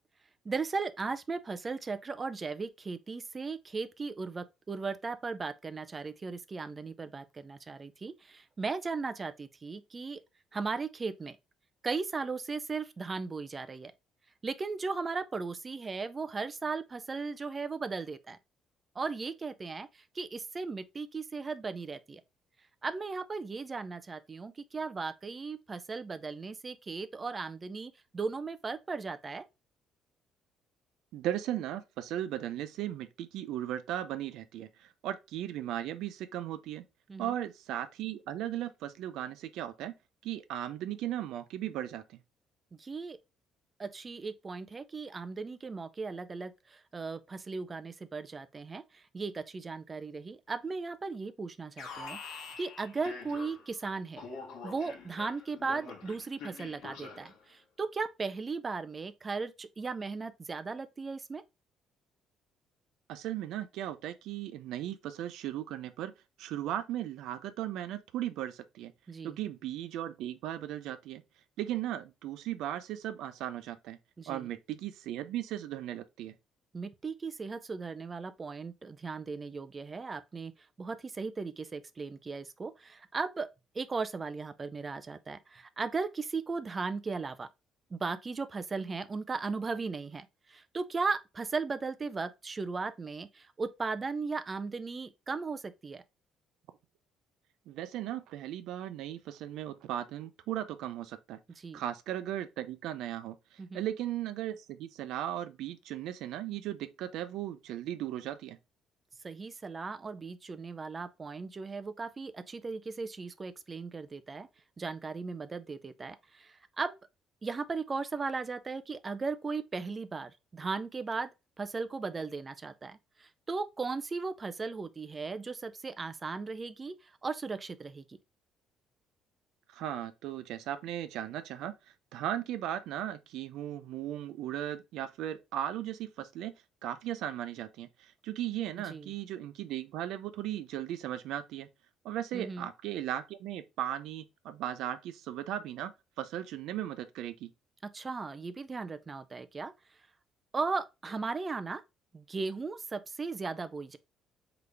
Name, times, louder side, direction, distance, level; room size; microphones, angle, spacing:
voice 1, 0.4-10.2 10.5-11.4 11.8-13.9 14.4-18.4 19.0-22.2 22.8-29.4 37.1-37.4 42.8-43.2 43.8-54.2 54.6-61.4 69.1-69.4 74.2-74.5 76.7-80.5 80.8-83.5 83.7-87.5 87.9-96.0 101.6-101.8 103.6-103.9 109.2-114.5 114.8-117.0 117.4-121.3 121.6-128.2 138.9-139.1 142.3-142.7 147.8-149.7 150.5-151.8 152.1-154.0, right 4 dB, 20° right, 0.4 m, -37 dB
voice 2, 31.1-36.8 37.2-39.9 40.2-42.0 63.1-66.1 66.4-68.9 69.2-71.2 71.6-74.0 74.3-76.3 97.7-101.4 101.7-108.6 129.7-131.7 132.1-136.5 136.8-141.7 142.0-147.5, right 12 dB, 75° right, 0.5 m, -37 dB
Alarm, 51.8-53.8 54.2-57.4, left 4 dB, 70° left, 1.5 m, -45 dB
3.9 x 3.4 x 3.2 m
cardioid pair, 150°, 0 cm